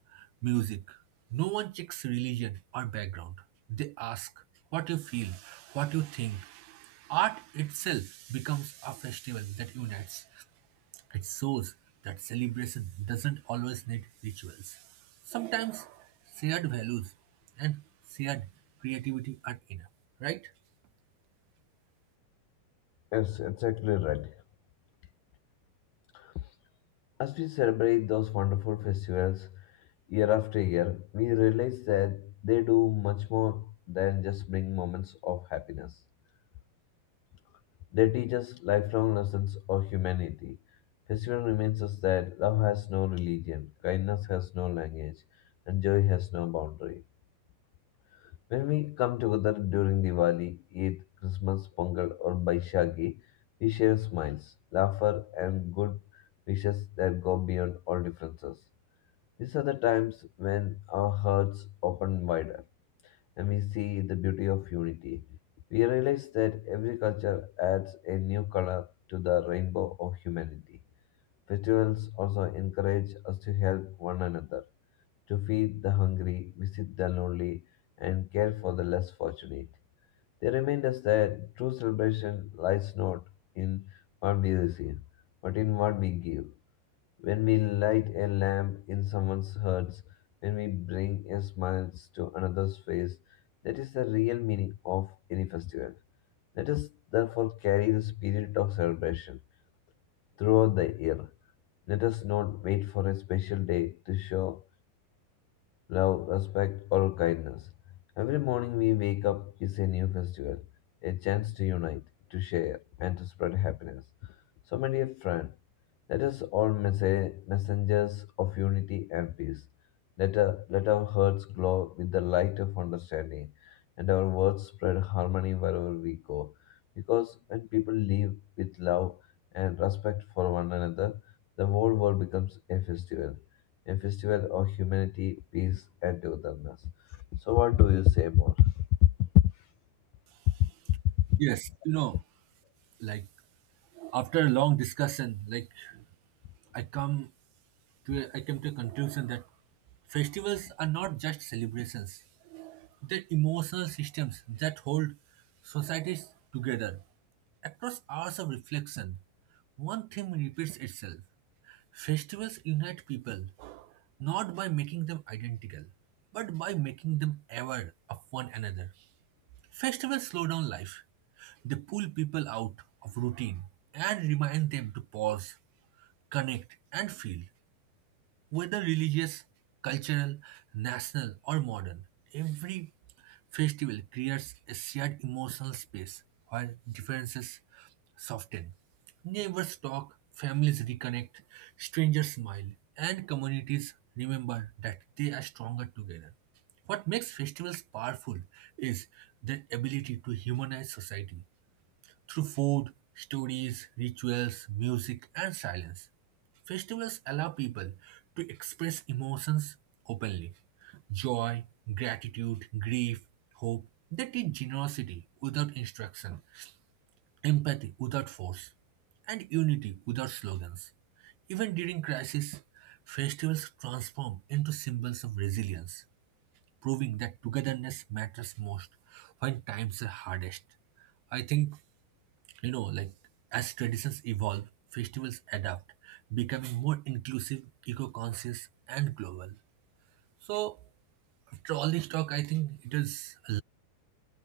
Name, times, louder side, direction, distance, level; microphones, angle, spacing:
voice 1, 0.1-1.0 1.3-3.4 3.7-4.4 4.7-10.4 11.1-11.7 12.0-14.9 15.3-16.1 16.4-17.1 17.6-17.8 18.1-18.5 18.8-19.9 20.2-20.5 141.4-142.2 143.0-143.3 143.9-146.1 146.7-147.3 148.1-149.5 150.1-155.2 155.6-157.0 157.6-159.2 159.8-161.2 161.7-163.9 164.2-165.9 166.3-168.9 169.7-171.0 171.4-172.8 173.0-173.7 173.9-175.6 176.3-176.7 176.9-177.5 178.5-179.4 179.8-182.0 182.3-182.9 183.2-186.2 186.5-187.9 188.2-188.7 189.2-196.3 196.9-201.4 202.3-206.1 206.7-209.8 210.1-210.5 210.8-213.2 213.6-216.7 217.4-218.7 219.3-220.9 221.2-226.0 226.8-230.6 231.3-231.8 232.6-233.1 233.5-239.6 240.4-240.8 241.5-243.6, right 18 dB, 85° right, 2.6 m, -33 dB
voice 2, 23.1-24.4 26.1-26.6 27.2-29.8 30.1-36.0 37.9-40.6 41.1-47.0 48.1-53.2 53.6-58.6 59.4-62.6 63.0-65.2 65.7-70.8 71.5-74.7 75.3-77.6 78.0-79.7 80.4-83.2 83.6-85.0 85.4-86.5 87.2-90.0 90.4-96.0 96.6-99.4 100.4-101.3 101.9-104.6 105.9-107.7 108.2-110.6 111.0-112.0 112.3-114.4 114.7-115.6 116.1-119.7 120.2-129.2 129.5-131.2 131.6-133.4 133.9-139.1 139.4-139.7 140.6-140.7 141.3-141.4, left 16 dB, 80° left, 2.0 m, -29 dB
omnidirectional pair, 4.4 m